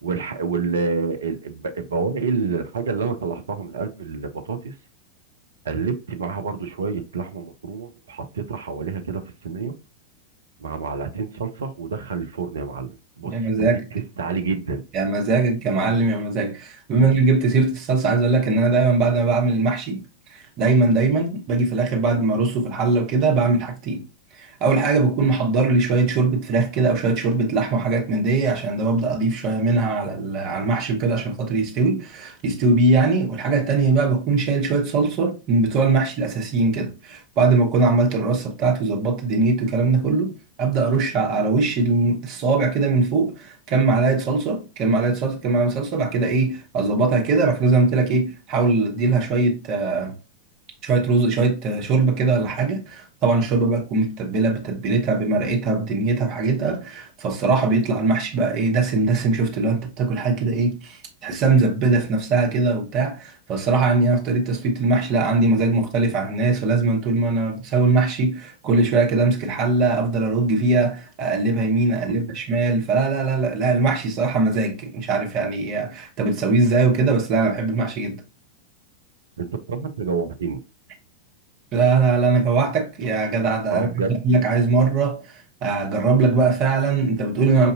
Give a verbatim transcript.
والح... وال الب- البواقي الحاجه اللي انا طلعتها من قلب البطاطس، قلبت معاها برضو شويه لحمه مفرومه وحطيتها حواليها كده في الصينيه مع معلقتين صلصه، ودخل الفرن يا معلم. يا بص بيديك مزاجك، تيست عالي جدا. يا مزاجك يا معلم، يا مزاجك. بما انك جبت سيره الصلصه، عايز اقول لك ان انا دايما بعد ما بعمل المحشي، دايما دايما باجي في الاخر بعد ما ارصه في الحله وكده بعمل حاجتين. اول حاجه بكون محضر لي شويه شوربه فراخ كده او شويه شوربه لحمه وحاجات من دي، عشان ده ببدا اضيف شويه منها على ال- على المحشي وكده عشان خاطر يستوي يستوي بيه يعني. والحاجه التانيه بقى بكون شايل شويه صلصه من بتوع المحشي الاساسيين كده. بعد ما اكون عملت الرصه بتاعتي وظبطت دنيتي والكلام ده كله، ابدا ارش على وش الصابع كده من فوق كام معلقه صلصه، كام معلقه صلصه، كام معلقه صلصه. بعد كده ايه، اظبطها كده. بعد كده زي ما قلت لك ايه، حاول اديلها شويه شويه رز، شويه شوربه كده ولا حاجه. طبعا الشوربه بقى تكون متتبله بتتبيلتها بمرقتها بدنيتها بحاجتها. فالصراحه بيطلع المحشي بقى ايه، دسم دسم. شفت لو انت بتاكل حاجه كده ايه، تحسها مزبده في نفسها كده وبتاع. فالصراحه يعني انا في طريقه تسويه المحشي لا، عندي مزاج مختلف عن الناس. ولازم طول ما انا بسوي المحشي كل شويه كده امسك الحله افضل ارج فيها، اقلبها يمين اقلبها شمال. فلا لا لا لا, لا المحشي صراحه مزاج، مش عارف يعني انت بتسويه ازاي وكده، بس لا انا بحب المحشي جدا. انت بصراحه انت جوعتني. لا لا لا، انا جوعتك يا جدع. ده اه انا كنت بجد. اقول لك عايز مره اجرب لك بقى فعلا. انت بتقول انا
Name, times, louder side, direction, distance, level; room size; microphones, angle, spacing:
voice 1, 0.0-4.7 5.6-9.7 10.6-14.8 17.0-17.1 72.1-72.2 79.4-80.6 83.7-84.2, right 5 dB, 65° right, 0.5 m, -28 dB
voice 2, 13.2-13.8 14.9-20.0 20.3-24.0 24.3-40.3 40.6-50.2 50.8-78.2 81.7-85.2 85.6-87.7, right 3 dB, 40° right, 1.1 m, -21 dB
5.3 x 2.6 x 2.6 m
figure-of-eight pair, 90°, 0 cm